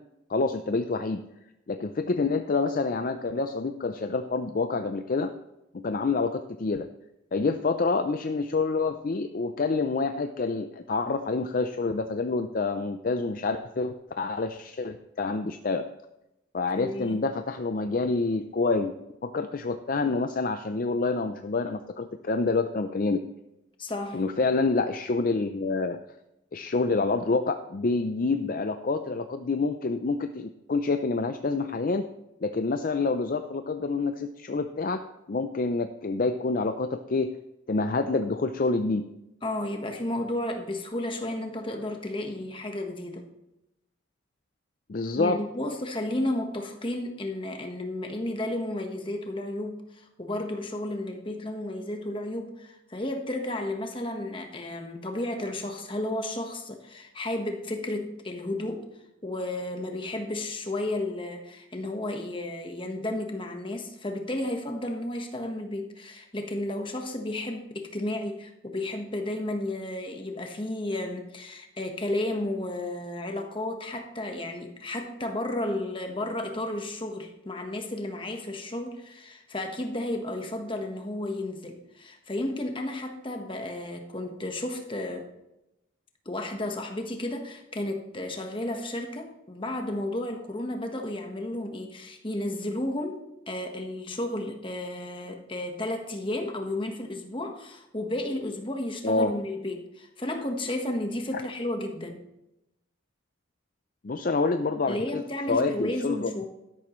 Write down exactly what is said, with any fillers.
خلاص انت بقيت وحيد. لكن فكره ان انت لو مثلا، يعني انا كان ليا صديق كان شغال في ارض واقع قبل كده، وكان عامل علاقات كتيره. فجه في فتره مشي من الشغل اللي هو فيه، وكلم واحد كان اتعرف عليه من خلال الشغل ده، فقال له انت ممتاز ومش عارف ايه، تعالى الشركه عندي اشتغل. فعرفت ان تمام. ده فتح له مجال كويس. ما فكرتش وقتها انه مثلا عشان ليه اونلاين او مش اونلاين، انا افتكرت الكلام ده دلوقتي انا بكلمك، انه صح. فعلا لا، الشغل الشغل اللي على ارض الواقع بيجيب علاقات. العلاقات دي ممكن ممكن تكون شايف ان ملهاش لازمه حاليا، لكن مثلا لو لظرف لا قدر الله انك سبت الشغل بتاعك، ممكن انك ده يكون علاقاتك ايه، تمهد لك دخول شغل جديد. اه، يبقى في موضوع بسهولة شوية ان انت تقدر تلاقي حاجة جديدة. يعني بالظبط. بص، خلينا متفقين ان ان بما ان ده له مميزات وله عيوب، وبرضه الشغل من البيت له مميزات وله عيوب. فهي بترجع لمثلا آم، طبيعة الشخص. هل هو الشخص حابب فكرة الهدوء وما بيحبش شوية ال- ان هو ي- يندمج مع الناس، فبالتالي هيفضل ان هو يشتغل من البيت. لكن لو شخص بيحب اجتماعي وبيحب دايما ي- يبقى فيه آه، كلام وعلاقات، حتى يعني حتى بره ال- بره اطار الشغل مع الناس اللي معاه في الشغل، فاكيد ده هيبقى يفضل ان هو ينزل. فيمكن انا حتى بقى كنت شفت واحدة صاحبتي كده كانت شغالة في شركة، بعد موضوع الكورونا بدأوا يعملوا لهم ايه، ينزلوهم آه الشغل آه آه تلات أيام أو يومين في الأسبوع، وباقي الأسبوع يشتغلوا اه، من البيت. فأنا كنت شايفة إن دي فكرة حلوة جدا، بص انا هقول لك برضو على اللي هي فكره بتعمل فوائد الشغل. توازن شو.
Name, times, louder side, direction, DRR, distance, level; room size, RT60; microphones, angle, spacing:
voice 1, 0.3-1.2 1.7-5.3 5.7-6.9 7.3-15.8 16.5-18.9 19.2-23.2 24.1-26.0 26.5-32.1 32.4-35.0 35.3-37.3 37.7-39.0 44.9-45.4 99.0-99.3 101.3-101.4 104.0-105.2 105.5-106.5, left 3 dB, 45° left, 8 dB, 0.5 m, -27 dB
voice 2, 16.7-17.2 23.8-24.2 39.4-43.3 45.2-58.8 59.2-85.3 86.2-102.2 104.9-106.5, left 1 dB, 25° left, 4 dB, 1.3 m, -33 dB
12.5 x 11.0 x 3.1 m, 0.90 s
head